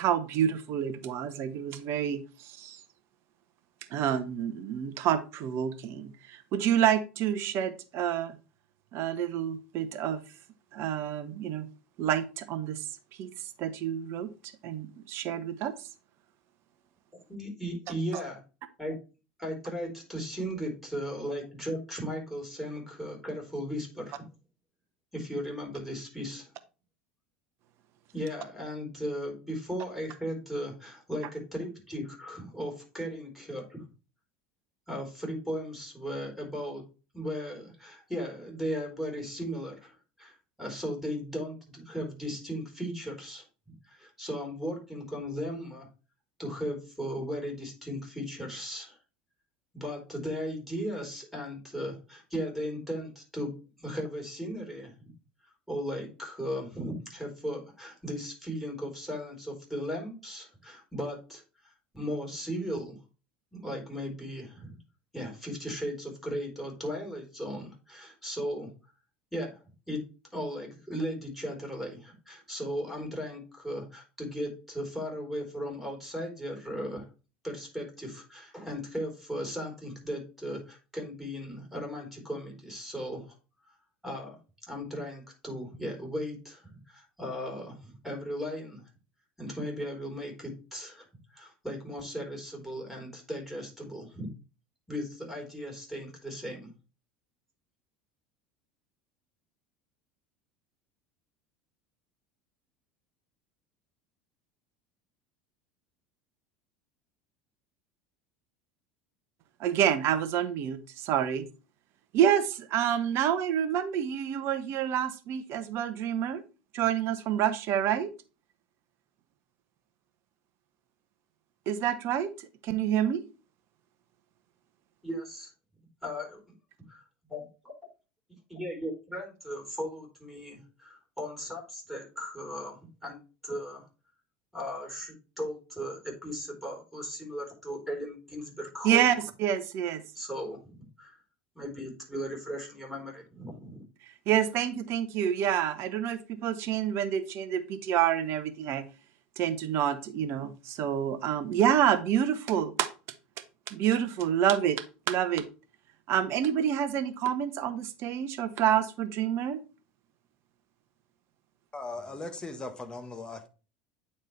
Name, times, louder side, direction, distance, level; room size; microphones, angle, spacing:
voice 1, 0.0-2.8 3.9-8.4 8.9-10.2 10.7-11.7 12.0-12.8 13.2-13.3 13.6-14.3 14.6-15.7 109.6-111.4 112.1-116.4 116.7-118.1 121.7-123.2 138.8-140.0 144.3-148.9 149.4-152.9 153.7-155.4 156.1-159.6, right 10 dB, 55° right, 0.9 m, -28 dB
voice 2, 17.1-18.4 18.8-19.0 19.4-24.2 25.1-26.5 28.1-33.9 34.9-36.9 37.1-45.9 46.4-49.0 49.7-54.9 55.7-63.0 63.5-64.8 65.1-68.7 69.3-69.6 69.9-70.1 70.3-77.1 77.4-83.3 84.0-84.4 84.7-88.9 89.4-91.1 91.3-94.3 94.9-96.7 125.0-125.5 126.0-126.4 126.9-127.7 128.5-133.8 134.5-139.1 140.2-141.2 141.5-143.8, equal, ahead, 4.1 m, -37 dB
voice 3, 161.7-163.5, left 2 dB, 15° left, 1.3 m, -39 dB
9.1 x 4.3 x 3.3 m
hypercardioid pair, 75°, 5 cm